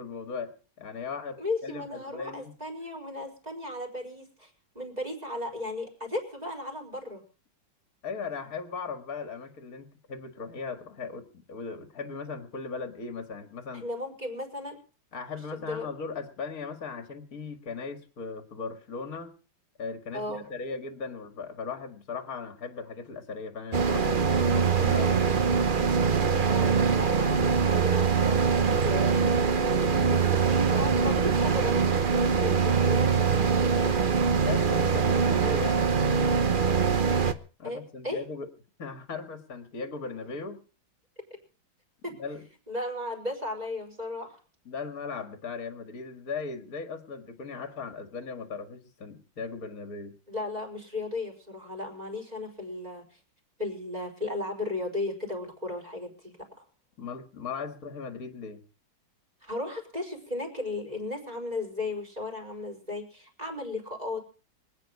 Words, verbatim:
الموضوع يعني هي واحدة ماشي، ما بتتكلم انا هروح اسباني. اسبانيا، ومن اسبانيا على باريس، من باريس على، يعني الف بقى العالم بره. ايوه انا احب اعرف بقى الاماكن اللي انت تحب تروحيها تروحيها وت- وتحبي مثلا في كل بلد ايه مثلا مثلا. احنا ممكن مثلا احب مثلا انا دلوقتي. ازور اسبانيا مثلا عشان في كنايس في في برشلونة. آه، الكنايس دي اه. اثريه جدا والف- فالواحد بصراحه انا احب الحاجات الاثريه فاهم اللي هو ما ما فاضلش حاجه برضه، عارف ايه سانتياغو ايه. ب... عارفه سانتياغو برنابيو. ده ال- لا ما عداش عليا بصراحه. ده الملعب بتاع ريال مدريد. ازاي ازاي اصلا تكوني عارفه عن اسبانيا وما تعرفيش سانتياغو برنابيو. لا لا مش رياضيه بصراحه، لا معليش، انا في ال في ال في الالعاب الرياضيه كده والكوره والحاجات دي لا. امال امال عايزه تروحي مدريد ليه؟ هروح اكتشف هناك ال- الناس عامله ازاي والشوارع عامله ازاي، اعمل لقاءات.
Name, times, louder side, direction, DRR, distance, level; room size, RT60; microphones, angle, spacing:
voice 1, 0.0-2.5 8.0-13.9 15.1-19.4 19.8-25.3 34.4-35.8 37.6-38.5 38.8-40.6 42.1-42.4 44.7-50.2 57.0-58.6, left 4 dB, 45° left, 8 dB, 2.2 m, -38 dB
voice 2, 1.4-4.5 4.7-7.2 13.7-14.8 15.5-15.9 20.1-20.4 26.4-29.2 30.1-31.8 32.1-34.0 37.6-38.2 42.0-42.1 42.7-44.4 50.3-53.0 53.6-56.6 59.4-64.2, left 2 dB, 20° right, 0 dB, 4.8 m, -35 dB
sound 1, 23.7-37.3, right 5 dB, 45° right, 0.6 m, -23 dB
25.0 x 9.2 x 5.4 m, 0.37 s
omnidirectional pair, 2.2 m